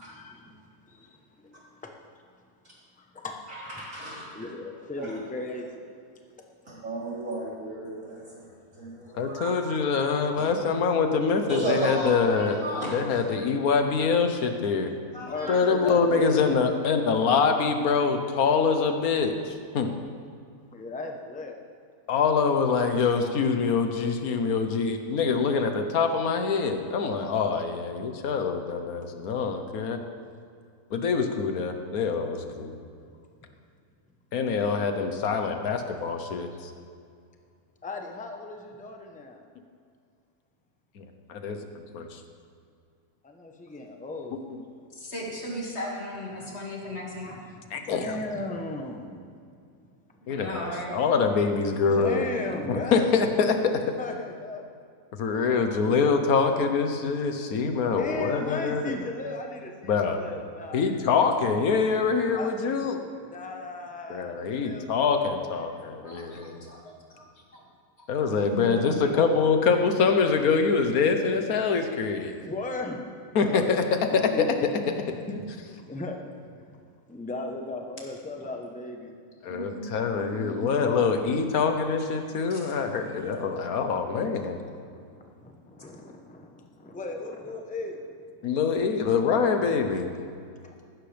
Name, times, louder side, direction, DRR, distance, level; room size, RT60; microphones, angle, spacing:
voice 1, 0.1-1.9 2.9-3.4 4.2-5.7 15.3-16.4 20.7-21.6 28.9-29.0 36.5-36.6 37.8-39.4 43.2-44.4 47.1-49.2 51.7-53.1 54.0-54.6 56.9-57.1 57.3-57.5 57.9-61.3 62.3-65.3 65.6-66.4 67.1-67.2 68.2-68.3 68.7-68.9 69.1-69.4 72.4-74.5 74.8-76.8 77.1-79.1 83.1-83.8 84.5-88.2 90.6-90.7, left 2 dB, 5° left, 2 dB, 0.6 m, -37 dB
voice 2, 3.8-4.2 5.0-5.1 5.5-5.6 6.7-8.4 8.8-9.8 11.5-12.9 15.1-15.6, right 1 dB, 45° right, -7 dB, 3.9 m, -33 dB
voice 3, 9.1-12.6 12.9-14.9 15.5-19.9 22.1-30.0 30.9-32.8 34.3-36.5 41.0-41.6 41.9-42.2 47.7-48.1 50.3-52.2 52.7-53.7 55.1-58.9 59.9-60.2 60.7-63.0 64.1-66.5 68.1-72.3 73.3-73.8 74.1-74.3 79.4-84.6 88.4-90.1, left 5 dB, 60° left, 6 dB, 1.3 m, -25 dB
voice 4, 44.9-47.4 50.2-51.1 66.0-67.2 67.5-67.6 68.0-68.1 68.4-69.2 79.5-81.4 82.5-82.7, left 1 dB, 35° left, -3 dB, 2.4 m, -37 dB
15.0 x 12.5 x 3.4 m, 2.3 s
omnidirectional pair, 1.9 m